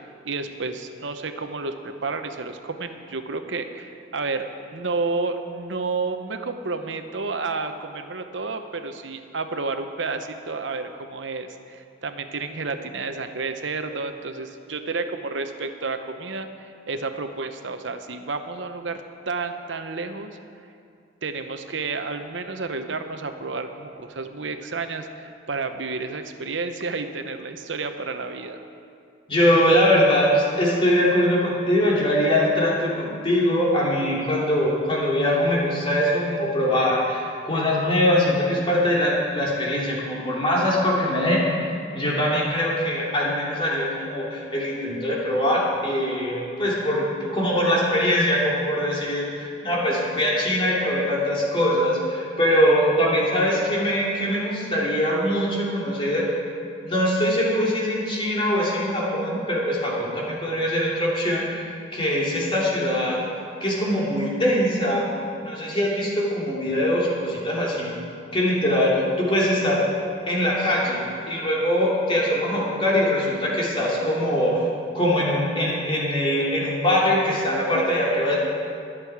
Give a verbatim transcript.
y después no sé cómo los preparan y se los comen. Yo creo que, a ver, no, no me comprometo a comérmelo todo, pero sí a probar un pedacito a ver cómo es. También tienen gelatina de sangre de cerdo, entonces yo diría como respecto a la comida, esa propuesta, o sea, si vamos a un lugar tan, tan lejos, tenemos que al menos arriesgarnos a probar como cosas muy extrañas para vivir esa experiencia y tener la historia para la vida. Yo la verdad estoy de acuerdo contigo, yo haría el trato contigo. A mí cuando, cuando viajo me gusta eso, como probar cosas nuevas, siento que es parte de la, la experiencia, como por más asco que me dé, yo también creo que al menos haría como el intento de probar, eh, pues por, como por la experiencia, como por decir, no, pues fui a China y probé tantas cosas, pero también sabes que me, que me gustaría mucho conocer. No estoy seguro si es en China o es en Japón, pero pues Japón también podría ser otra opción, que es esta ciudad que es como muy densa. No sé si has visto como videos o cositas así, que literal tú puedes estar en la calle y luego te asomas a un lugar y resulta que estás como, como en un, en, en, eh, en un barrio que está en la parte de arriba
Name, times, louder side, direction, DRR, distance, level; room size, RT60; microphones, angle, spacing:
voice 1, 0.2-4.5 4.7-16.5 16.9-20.4 21.2-28.6, right 3 dB, 70° right, 7 dB, 0.9 m, -31 dB
voice 2, 29.3-41.4 41.9-56.2 56.8-63.2 63.6-65.1 65.4-67.9 68.3-69.8 70.3-74.6 74.9-78.4, equal, 30° left, -5 dB, 2.8 m, -22 dB
22.5 x 7.6 x 4.8 m, 2.4 s
head